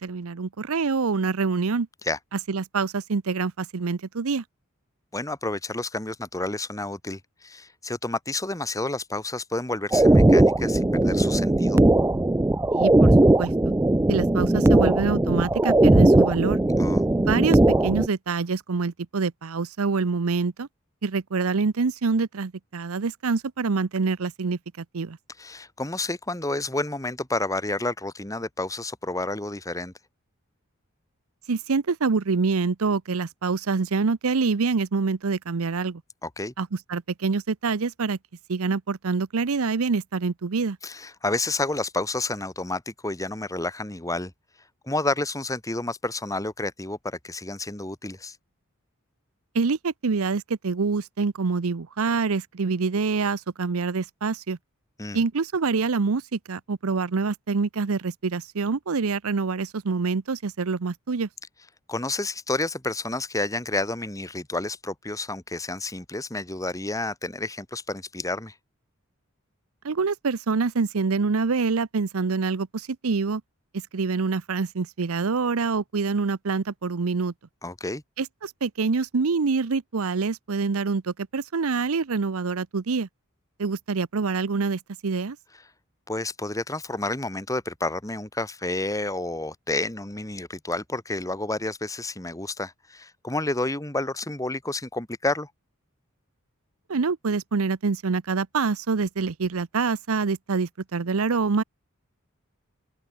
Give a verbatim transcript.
terminar un correo o una reunión. Ya. Así las pausas se integran fácilmente a tu día. Bueno, aprovechar los cambios naturales suena útil. Si automatizo demasiado las pausas, pueden volverse mecánicas y perder su sentido. Y por supuesto, si las pausas se vuelven automáticas, pierden su valor. Oh, Varios pequeños detalles como el tipo de pausa o el momento y recuerda la intención detrás de cada descanso para mantenerlas significativas. ¿cómo sé cuándo es buen momento para variar la rutina de pausas o probar algo diferente? Si sientes aburrimiento o que las pausas ya no te alivian, es momento de cambiar algo. Ok. Ajustar pequeños detalles para que sigan aportando claridad y bienestar en tu vida. A veces hago las pausas en automático y ya no me relajan igual. ¿Cómo darles un sentido más personal o creativo para que sigan siendo útiles? Elige actividades que te gusten, como dibujar, escribir ideas o cambiar de espacio. Mm, Incluso varía la música o probar nuevas técnicas de respiración podría renovar esos momentos y hacerlos más tuyos. ¿Conoces historias de personas que hayan creado mini rituales propios, aunque sean simples? Me ayudaría a tener ejemplos para inspirarme. Algunas personas encienden una vela pensando en algo positivo, escriben una frase inspiradora o cuidan una planta por un minuto. Ok. Estos pequeños mini rituales pueden dar un toque personal y renovador a tu día. ¿Te gustaría probar alguna de estas ideas? Pues podría transformar el momento de prepararme un café o té en un mini ritual porque lo hago varias veces y me gusta. ¿Cómo le doy un valor simbólico sin complicarlo? Bueno, puedes poner atención a cada paso, desde elegir la taza hasta disfrutar del aroma.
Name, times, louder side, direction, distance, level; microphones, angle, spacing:
voice 1, 0.0-1.9 2.5-4.4 12.7-13.5 14.1-16.6 17.2-20.7 21.0-25.2 31.5-36.0 36.6-38.2 38.5-40.8 49.5-54.6 55.1-61.3 69.8-73.4 73.9-77.3 78.2-83.1 83.6-85.4 96.9-101.6, right 4 dB, 80° right, 0.7 m, -26 dB
voice 2, 5.1-11.8 16.8-17.0 25.4-29.9 36.2-36.5 40.8-44.3 44.9-48.4 55.0-55.2 61.9-68.5 77.6-78.0 86.1-95.5, left 2 dB, 15° left, 2.1 m, -30 dB
sound 1, 9.9-18.1, right 1 dB, 10° right, 0.4 m, -19 dB
head